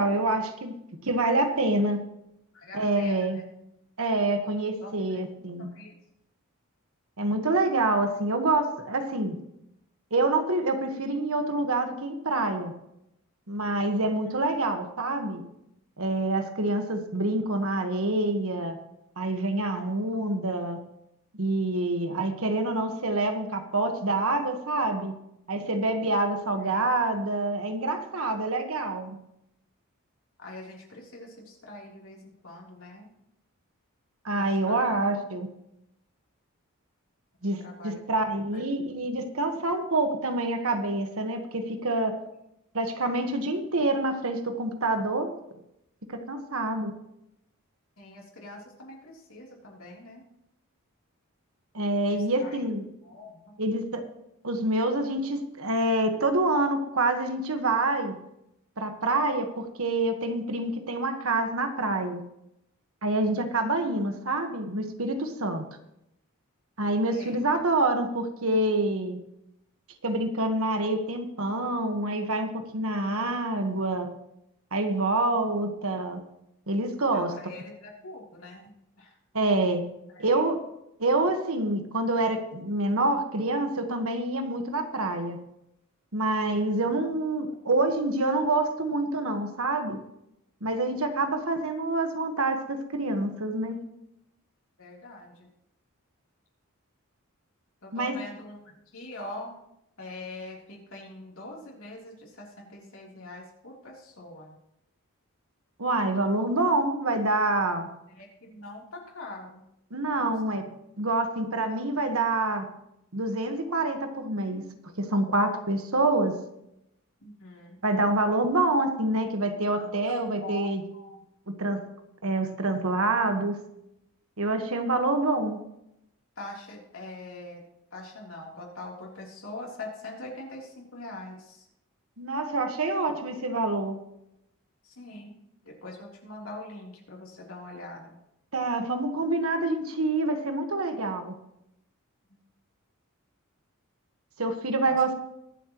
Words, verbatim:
Eu acho que, que vale a pena Vale a pena, né? é, é, conhecer, Torcer assim. sobre isso. É muito legal, assim. Eu gosto, assim, eu não, pre- eu prefiro ir em outro lugar do que em praia, mas é muito legal, sabe? É, as crianças brincam na areia, aí vem a onda, e aí, querendo ou não, você leva um capote da água, sabe? Aí você bebe água salgada. É engraçado, é legal. Aí a gente precisa se distrair de vez em quando, né? Ah, eu Deixar acho. o Des- trabalho para Distrair depois. e descansar um pouco também a cabeça, né? Porque fica praticamente o dia inteiro na frente do computador, fica cansado. Sim, as crianças também precisam também, né? É, e Distrair um assim, pouco. eles, os meus, a gente, é, todo ano quase a gente vai pra praia, porque eu tenho um primo que tem uma casa na praia. Aí a gente acaba indo, sabe? No Espírito Santo. Aí meus filhos Sei. adoram, porque fica brincando na areia o tempão, aí vai um pouquinho na água, aí volta. Eles Não, para gostam. eles é tudo, né? É, eu, eu assim, quando eu era menor, criança, eu também ia muito na praia. Mas eu não, hoje em dia eu não gosto muito não, sabe? Mas a gente acaba fazendo as vontades das crianças, né? Verdade. Eu tô Mas vendo um aqui, ó, é, fica em doze vezes de sessenta e seis reais por pessoa. Uai, valor bom, vai dar. É que não tá caro. Não, é. Igual assim, pra mim vai dar duzentos e quarenta por mês, porque são quatro pessoas, Uhum. vai dar um valor bom, assim, né? Que vai ter hotel, vai ter o trans- é, os translados. Eu achei um valor bom. Taxa, é, taxa não, total por pessoa, setecentos e e oitenta e cinco reais. Nossa, eu achei ótimo esse valor. Sim, depois vou te mandar o link para você dar uma olhada. Tá, vamos combinar da gente ir, vai ser muito legal. Seu filho vai Nossa, gostar.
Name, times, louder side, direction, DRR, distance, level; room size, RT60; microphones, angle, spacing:
voice 1, 0.0-2.0 2.7-3.4 4.0-5.7 7.2-9.4 10.1-12.7 13.5-15.4 16.0-18.8 19.2-20.8 21.4-25.1 25.5-29.2 34.2-35.5 37.4-42.1 42.7-45.3 46.1-46.9 51.7-52.9 53.6-54.0 54.4-58.1 58.8-62.2 63.0-65.6 66.8-69.2 70.0-74.1 74.7-76.2 76.7-77.6 79.3-79.8 80.2-80.6 81.0-85.4 86.1-90.0 90.6-93.8 97.9-98.2 105.8-107.9 109.9-110.6 111.0-112.7 113.1-114.6 115.0-116.3 117.8-120.8 121.6-121.8 122.2-123.6 124.4-125.6 132.2-134.0 138.5-141.3 144.4-145.1, right 2 dB, 70° right, 6 dB, 1.4 m, -27 dB
voice 2, 2.5-3.5 4.8-5.2 5.7-6.0 14.2-14.3 19.7-19.9 26.6-26.8 30.4-33.1 34.3-34.8 37.6-38.0 38.5-38.6 48.0-50.2 52.1-52.7 53.0-53.6 67.1-67.4 77.1-78.7 79.0-79.2 80.1-80.3 86.4-86.8 94.8-95.5 97.8-99.6 100.0-104.5 108.2-109.6 110.1-110.7 117.2-117.8 119.7-119.9 120.4-121.2 126.4-127.6 127.9-131.7 134.8-135.4 135.6-138.2 142.3-142.4 144.8-145.0, left 2 dB, 70° left, -2 dB, 3.4 m, -43 dB
23.0 x 7.8 x 3.1 m, 0.83 s
head